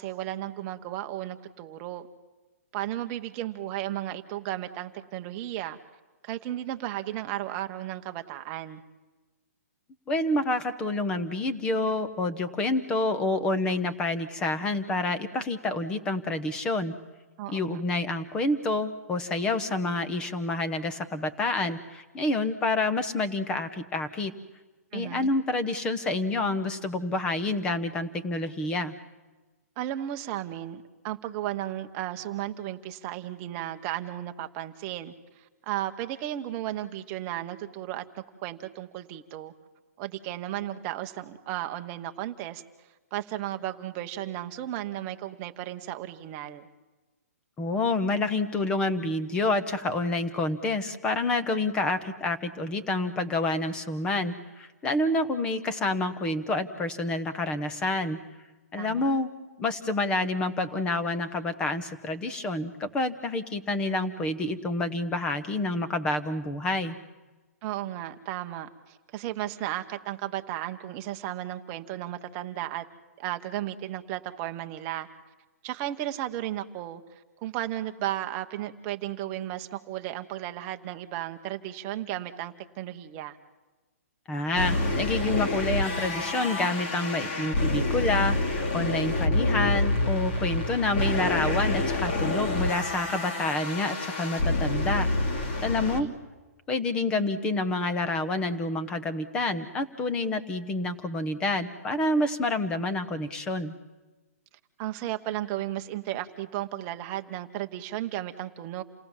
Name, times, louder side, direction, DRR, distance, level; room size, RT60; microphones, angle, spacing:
voice 1, 0.0-2.1 2.7-5.8 6.2-8.8 17.4-17.8 24.9-25.3 29.8-39.5 40.0-42.6 43.1-46.7 58.8-59.1 67.6-72.8 73.2-75.1 75.6-77.0 77.4-83.4 95.8-96.2 104.8-108.8, right 13 dB, 20° right, 7 dB, 1.0 m, -34 dB
voice 2, 10.1-16.9 17.5-24.3 24.9-28.9 47.6-58.2 58.7-59.3 59.6-66.9 84.3-95.1 95.6-96.1 96.7-103.7, left 2 dB, 10° left, 12 dB, 1.0 m, -28 dB
sound 1, 84.6-96.0, left 2 dB, 45° left, 2.7 m, -27 dB
28.5 x 18.5 x 7.3 m, 1.2 s
hypercardioid pair, 170°, 8 cm